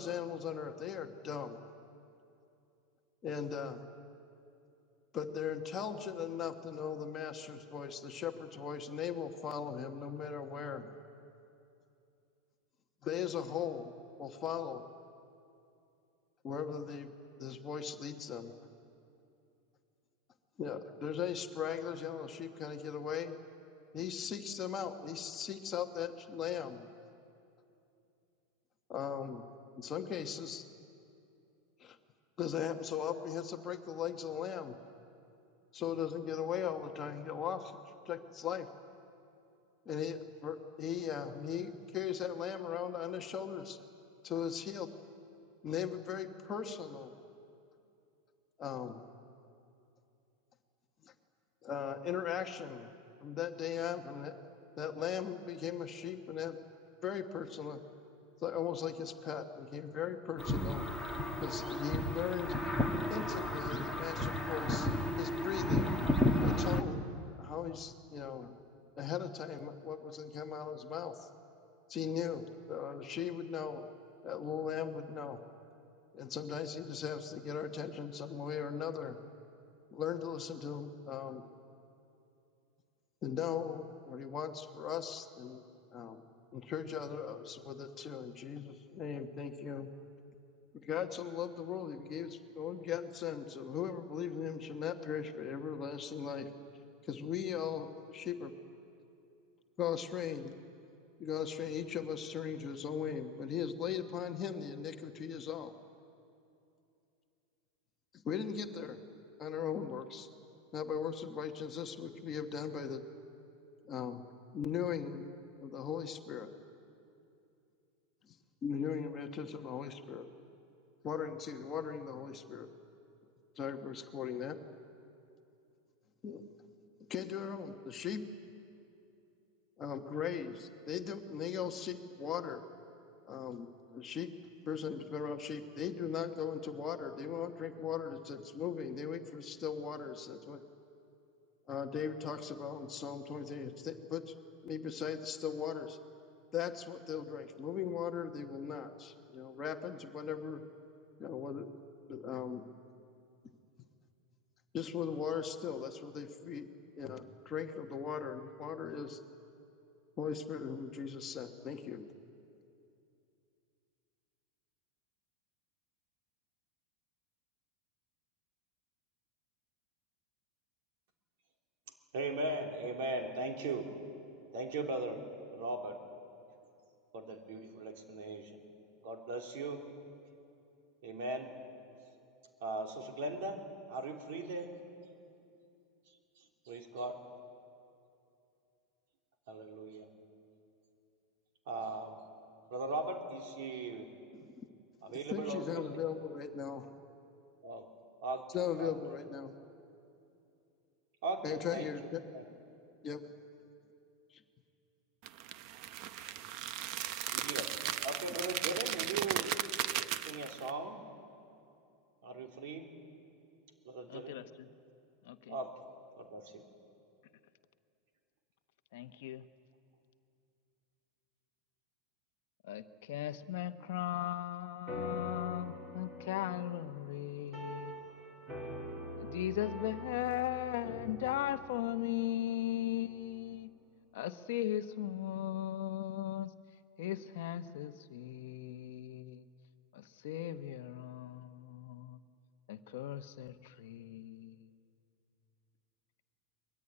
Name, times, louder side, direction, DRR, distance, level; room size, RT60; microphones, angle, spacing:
voice 1, 0.0-1.6 3.2-3.8 5.1-10.9 13.0-13.9 14.2-14.8 16.4-18.5 20.6-23.4 23.9-26.9 28.9-29.4 29.8-30.6 31.8-32.0 32.4-34.8 35.7-37.8 38.0-38.7 39.8-43.8 44.2-44.9 45.6-47.1 48.6-49.0 51.0-51.1 51.6-52.9 53.2-54.3 54.8-56.6 57.0-57.8 58.4-60.8 61.4-62.6 63.1-64.9 65.2-65.9 66.4-68.5 69.0-71.3 71.9-73.9 74.2-75.4 76.1-79.2 79.9-81.4 83.2-85.6 85.9-86.2 86.5-89.9 90.7-96.5 97.0-98.5 99.8-100.5 101.2-105.7 108.1-109.0 109.4-110.3 110.7-113.0 113.9-114.2 114.5-115.2 115.6-116.5 118.3-118.4 118.6-120.3 121.0-122.7 123.6-124.6 126.2-126.4 127.1-128.3 129.8-132.6 133.3-134.3 134.6-140.6 141.7-144.3 144.6-146.0 146.5-150.6 151.2-151.7 152.1-152.7 154.7-156.7 156.9-159.2 160.2-162.0 194.3-194.5 195.1-196.9 198.5-199.5 201.4-202.2 203.0-203.2 204.3-204.4 207.3-207.4, left 8 dB, 20° left, 5 dB, 1.2 m, -39 dB
sound 1, 60.4-66.8, left 1 dB, ahead, 1.4 m, -33 dB
voice 2, 172.1-173.9 174.5-175.2 175.5-176.0 177.1-178.5 179.0-179.8 181.0-181.5 182.6-183.6 183.9-184.7 186.7-187.1 189.5-190.1 191.7-192.2 192.7-194.1 195.0-195.6 197.6-197.8 198.2-198.4 198.8-198.9 201.2-201.9 202.3-202.4 207.3-207.7 208.0-209.5 209.8-211.0 212.2-212.8 213.9-214.4 215.5-215.7 216.2-216.6, right 2 dB, 60° right, 3 dB, 3.4 m, -38 dB
sound 2, 205.3-210.7, right 11 dB, 40° right, 0.7 m, -37 dB
voice 3, 214.1-214.5 215.3-215.6 218.9-219.4 222.7-228.2 229.2-233.7 234.1-236.5 237.0-239.4 239.9-242.2 242.7-244.6, left 13 dB, 65° left, 10 dB, 0.9 m, -38 dB
sound 3, 224.9-233.6, equal, 15° right, 3.5 m, -46 dB
23.5 x 22.5 x 9.8 m, 2.7 s
supercardioid pair, 175°, 0 cm